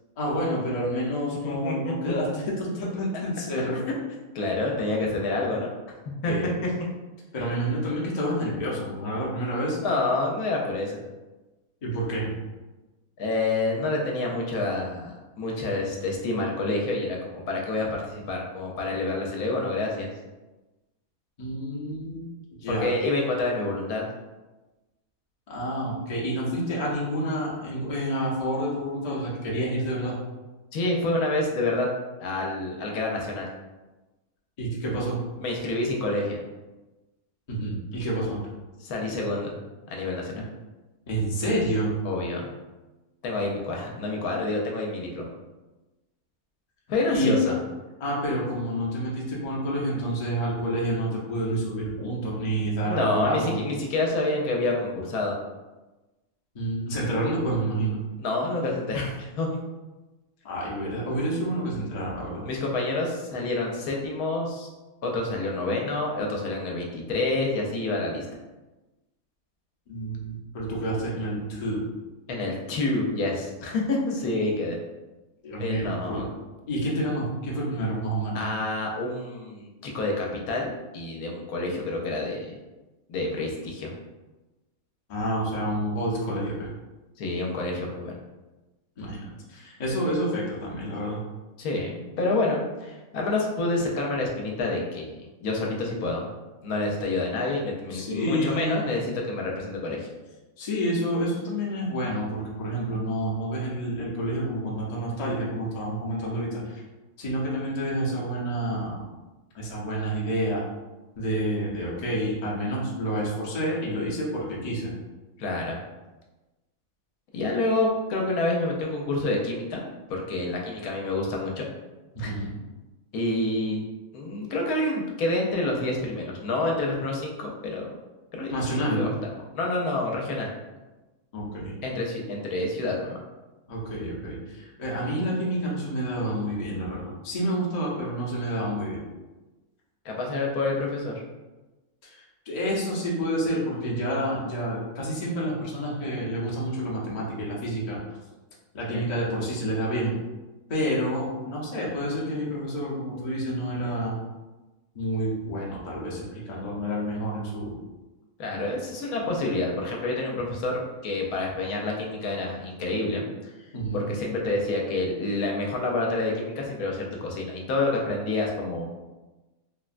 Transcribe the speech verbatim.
Ah, bueno, pero al menos no, no quedaste totalmente en cero. Claro, tenía que ceder algo, ¿no? Sí. Pero me imagino también que estabas nervioso, como era la primera vez. No, no era por eso. ¿Y por qué? Eh, no le tenía mucha, mucha este, estima al colegio y era como, ¿para qué voy a participar? Como para elevarles el ego, no, gracias. Mm, ya. Porque iba en contra de mi voluntad. Ah, ok. ¿Y no fuiste a ninguna en, en- a favor de tu voluntad? O sea, que querías ir de verdad. Sí, fue una vez de verdad al, al que era nacional. ¿Y qué, qué pasó? Me inscribí sin colegio. Ujú. ¿Y qué pasó? Salí segundo a nivel nacional. ¿En serio? Obvio. Tengo ahí mi cuadro, no mi cuadro, digo, tengo ahí mi diploma. Fue Y, gracioso. ah, pero como no te metiste con el colegio, entonces al colegio no te pudo ni subir puntos, ni dar No, ni aprobado. siquiera, ni siquiera sabían que había concursado. Mm, se enteraron después, me imagino. No, nunca se enteraron. Ay, hubiera, hubiera sido bueno que se enteraran, la verdad. Mis compañeros salieron séptimos, otros salieron noveno, otros salieron el veintitrés y así iba la lista. Mm, pero tú quedaste en el dos. En el dos, yes. Sí, quedé. Dios Eh, mío, cool. no. ¿Y quién te ganó? ¿Quién fue el primero, más o menos? A un chico de capital y de un colegio, creo que era de, de prestigio. Ah, o sea, un Boys Colegio, ¿qué? Sí, un colegio muy bueno. Imagínate. Eso, eso afecta también, la verdad. Sí, pero bueno, al menos pude sacarme la espinita de que yo solito sí puedo. No necesito ayuda de nadie, ne- y mucho menos Sí, necesito que me represente el colegio. sí, eso, eso también es bueno, porque, por ejemplo, no, no ves el, el colegio como con tanta nostalgia, como estábamos comentando ahorita, sino que también te deja esa buena, esa buena idea de, de, ok, al menos lo esforcé y lo hice porque quise. Claro. Y ya luego creo que una vez me metí a un concurso de química, porque la química a mí me gusta mucho. Ujú. Y mm, creo que alguien- quedé entre los diez primeros, no entre los primeros cinco, pero creo que fue Nacional. octavo. No, no, no, regional. Ok, Entre, ci- entre ciudad nomás. ok, ok. Eh, a mí la química no se me daba muy bien, la verdad. Sí me gustaba, pero no se me daba muy bien. Capaz era por el profesor. Eso sí puede ser, porque ya, ya casi siempre las personas que les gusta mucho la matemática y la física, la química de por sí se les da bien. Pero, no sé, puede ser que mi profesor, como tú dices, no era muy bueno, tal vez explicando, no era el mejor en su... Claro, esa es una posibilidad. Por ejemplo, yo tenía un profesor que para enseñar la química era increíble, Ujú. porque siempre te decía que la mejor laboratorio de química siempre va a ser tu cocina. Y todo lo que aprendías como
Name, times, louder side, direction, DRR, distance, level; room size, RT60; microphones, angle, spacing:
voice 1, 0.2-3.8 6.3-6.6 7.3-9.8 11.8-12.3 21.4-22.3 22.6-22.9 25.5-30.2 34.6-35.2 37.5-38.4 40.3-40.4 41.1-41.9 47.1-47.4 48.0-53.6 56.5-58.0 60.4-62.5 69.9-71.8 75.4-76.3 76.7-78.4 85.1-86.7 89.0-89.2 89.5-91.2 97.9-98.8 100.6-106.8 107.2-109.0 109.5-110.6 111.2-114.9 122.1-122.5 128.5-129.0 131.3-131.7 133.7-139.0 142.0-148.0 148.7-150.1 150.7-154.2 154.9-157.8 163.7-164.1, right 1 dB, 45° left, -5 dB, 0.5 m, -29 dB
voice 2, 1.4-2.1 3.7-3.8 4.3-5.7 6.2-6.3 9.8-11.0 13.2-20.1 22.7-24.0 30.7-31.9 32.2-33.5 35.4-36.4 38.8-39.5 39.9-40.4 42.0-42.5 43.2-45.3 46.9-47.4 52.8-55.3 58.2-59.6 62.4-64.7 65.0-68.3 72.3-74.8 75.6-76.3 78.3-82.6 83.1-83.9 87.2-88.1 91.6-95.2 95.4-96.3 96.6-100.1 115.4-115.8 117.3-119.8 120.1-121.6 122.2-122.3 123.1-123.8 124.1-127.9 128.3-128.5 128.9-129.1 129.5-130.5 131.8-133.2 140.0-141.2 148.9-149.1 158.4-163.5 163.9-168.9, left 2 dB, 80° left, -1 dB, 1.1 m, -28 dB
3.4 x 2.1 x 2.4 m, 1.1 s
omnidirectional pair, 1.5 m